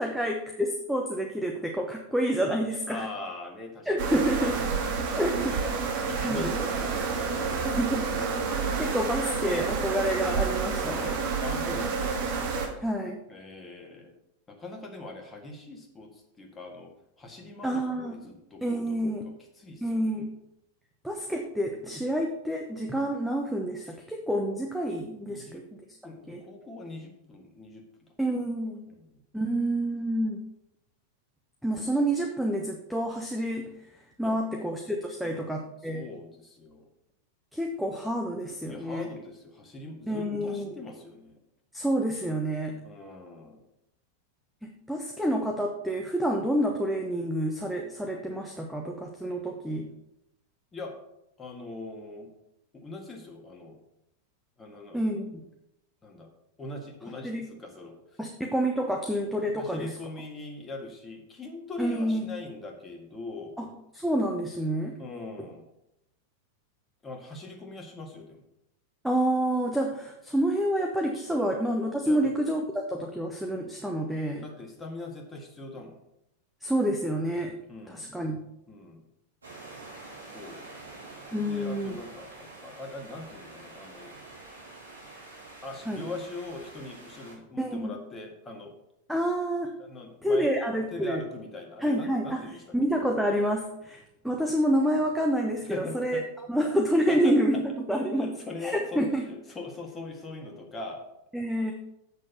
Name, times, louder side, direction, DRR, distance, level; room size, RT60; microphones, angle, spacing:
voice 1, 0.0-3.1 3.9-4.6 5.2-5.6 6.2-6.6 7.6-8.1 8.8-11.2 12.8-13.2 17.6-18.2 18.6-19.3 19.8-20.3 21.0-25.6 26.3-26.4 28.2-28.8 29.3-30.4 31.6-33.7 34.2-36.0 37.5-39.1 40.1-40.7 41.7-42.8 44.6-49.9 54.9-55.3 57.2-57.5 58.2-59.9 61.8-62.2 63.6-63.7 63.9-65.0 69.0-74.5 76.6-77.6 77.9-78.4 81.3-82.0 85.9-86.1 87.6-88.0 89.1-89.7 90.2-91.2 91.8-96.2 96.5-98.3 98.6-99.2 101.3-101.7, right 1 dB, ahead, 1 dB, 0.9 m, -28 dB
voice 2, 2.9-4.8 5.4-8.3 11.4-12.1 13.3-14.1 14.5-16.9 17.2-20.0 25.3-25.6 26.0-28.1 29.0-29.2 34.2-34.4 35.2-35.4 35.9-36.9 38.6-41.4 42.8-43.6 50.7-50.9 51.4-52.3 52.7-53.8 54.6-55.0 56.0-56.3 56.6-58.0 59.6-63.6 65.0-65.7 67.0-68.4 71.4-71.5 72.1-72.4 74.4-76.0 77.7-78.1 78.7-79.0 80.3-80.6 81.3-84.2 85.6-88.7 89.8-90.5 90.9-92.6 95.6-96.2 97.1-97.6 98.2-101.0, left 2 dB, 15° left, 2 dB, 1.7 m, -41 dB
sound 1, 4.0-12.7, right 5 dB, 45° right, 1.8 m, -29 dB
sound 2, 79.4-87.3, right 2 dB, 75° right, 2.6 m, -47 dB
7.8 x 6.3 x 5.7 m, 0.84 s
figure-of-eight pair, 90°, 0 cm